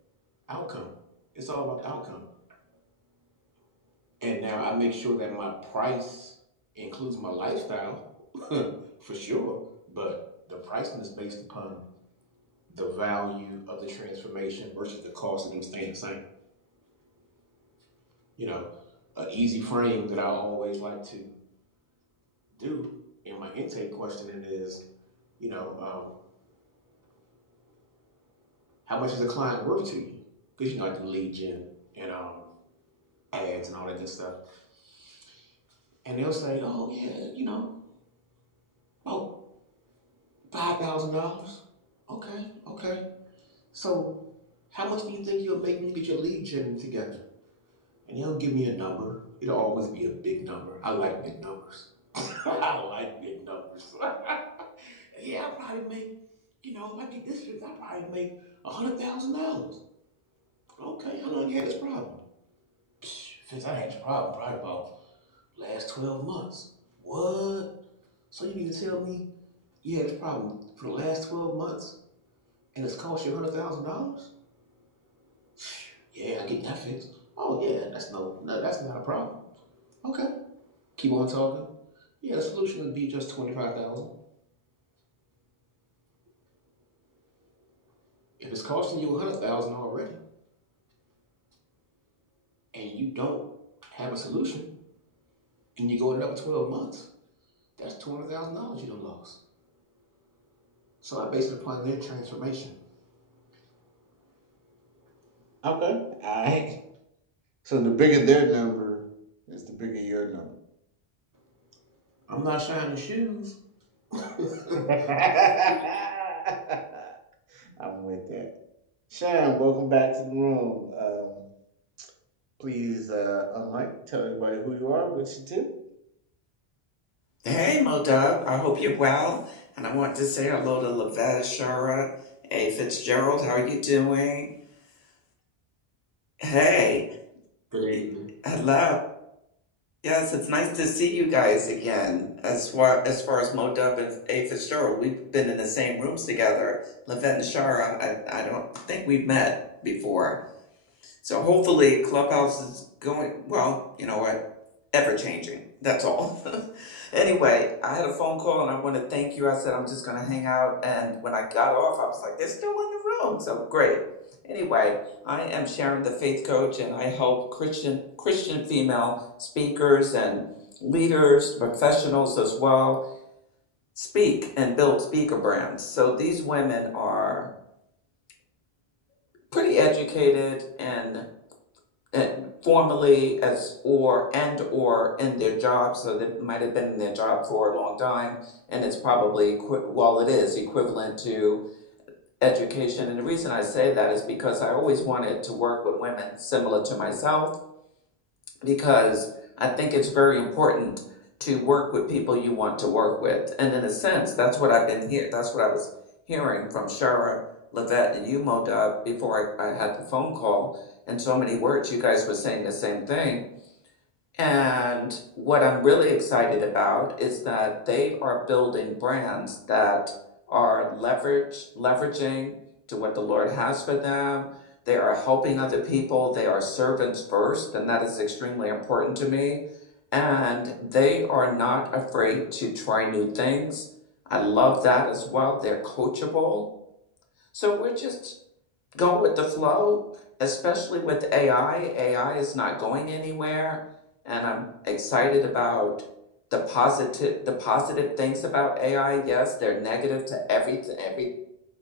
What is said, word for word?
Outcome. It's all about the outcome. And now I make sure that my price includes my lifestyle, for sure. But the pricing is based upon the value of the transformation versus the cost of them staying the same. You know, an easy frame that I always like to do in my intake questioning is, you know, um, how much is a client worth to you? Because, you know, I do lead gen and um, ads and all that good stuff. And they'll say, oh, yeah, you know, oh, five thousand dollars. Okay, okay. So how much do you think you'll make when you get your lead gen together? And he'll give me a number. It'll always be a big number. I like big numbers. I like big numbers. Yeah, I probably make, you know, if I get this fixed, I probably make one hundred thousand dollars. Okay, how long you had this problem? Since I had this problem probably about last twelve months. What? So you need to tell me you had this problem for the last twelve months and it's cost you one hundred thousand dollars? Yeah, I get that fixed. Oh yeah, that's no, no, that's not a problem. Okay, keep on talking. Yeah, the solution would be just twenty-five thousand dollars. If it's costing you one hundred thousand dollars already, and you don't have a solution, and you go another twelve months, that's two hundred thousand dollars you done lost. So I base it upon their transformation. Okay, all right. So the bigger their number is the bigger your number. I'm not shining shoes. I'm with that. Sean, welcome back to the room. Um, please, uh, unmic, tell everybody who you are, what you do. Hey, Mo-Dub. I hope you're well. And I want to say hello to Lavette, Shara, A. Fitzgerald. How are you doing? Hey. Good evening. Hello. Yes, it's nice to see you guys again. As far as, far as Mo-Dub and A. Fitzgerald, we've been in the same rooms together. Lavette and Shara, I, I don't think we've met before. So hopefully Clubhouse is going, well, you know what, ever-changing. That's all. Anyway, I had a phone call and I want to thank you. I said I'm just going to hang out. And when I got off, I was like, they're still in the room. So great. Anyway, I am Sharon, the Faith Coach, and I help Christian Christian female speakers and leaders, professionals as well, speak and build speaker brands. So these women are pretty educated and, and formally as or and or in their job, so they might have been in their job for a long time, and it's probably, well, it is equivalent to education. And the reason I say that is because I always wanted to work with women similar to myself, because I think it's very important to work with people you want to work with. And in a sense, that's what I've been here. That's what I was hearing from Shara, Lavette, and you, Mo-Dub, before I, I had the phone call. And so many words, you guys were saying the same thing. And what I'm really excited about is that they are building brands that are leverage, leveraging to what the Lord has for them. They are helping other people. They are servants first, and that is extremely important to me. And they are not afraid to try new things. I love that as well. They're coachable. So we're just going with the flow, especially with A I. A I is not going anywhere, and I'm excited about the positive, the positive things about A I. Yes, they're negative to everything, every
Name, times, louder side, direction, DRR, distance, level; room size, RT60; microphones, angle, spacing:
voice 1, 0.5-0.9 1.4-2.2 4.2-6.3 6.8-8.0 8.3-8.7 9.0-9.6 9.9-10.2 10.5-11.8 12.7-16.2 18.4-18.6 19.2-21.3 22.6-22.9 23.2-24.8 25.4-26.2 28.9-30.1 30.6-31.6 31.9-32.5 33.3-35.5 36.0-37.7 39.0-39.2 40.5-41.6 42.1-43.0 43.7-44.2 44.7-47.2 48.1-51.9 52.1-56.1 56.6-58.3 58.6-59.7 60.8-62.2 63.0-64.8 65.6-66.7 67.0-67.7 68.3-69.2 69.8-70.5 70.8-71.9 72.8-74.3 75.6-77.1 77.4-79.4 80.0-80.3 81.0-81.7 82.2-84.1 88.4-90.2 92.7-93.4 93.9-94.6 95.8-97.1 97.8-99.4 101.0-102.7 112.3-113.5 114.1-114.9 115.7-115.8 137.7-138.3, equal, 35° right, 0 dB, 0.3 m, -31 dB
voice 2, 105.6-106.8 107.7-109.0 109.5-110.5 114.9-117.2 117.5-118.5 119.1-121.4 122.6-125.7, right 3 dB, 65° right, 4 dB, 0.7 m, -25 dB
voice 3, 127.4-132.1 132.5-134.5 136.4-137.0 138.4-139.0 140.0-146.8 147.1-149.5 149.8-150.4 151.0-154.4 154.9-164.0 164.5-164.9 165.2-169.1 169.4-170.4 170.8-173.0 174.0-177.5 179.5-181.2 182.1-191.6 192.4-197.5 198.6-199.3 199.6-200.9 201.4-205.9 206.3-207.4 207.7-210.7 211.1-213.4 214.4-220.0 220.5-222.5 222.9-224.5 224.9-229.6 230.1-233.9 234.3-236.6 237.5-238.3 238.9-240.0 240.4-243.8 244.2-245.9 246.5-251.3, left 3 dB, 55° left, 2 dB, 0.7 m, -24 dB
4.5 x 2.2 x 2.6 m, 0.77 s
omnidirectional pair, 1.0 m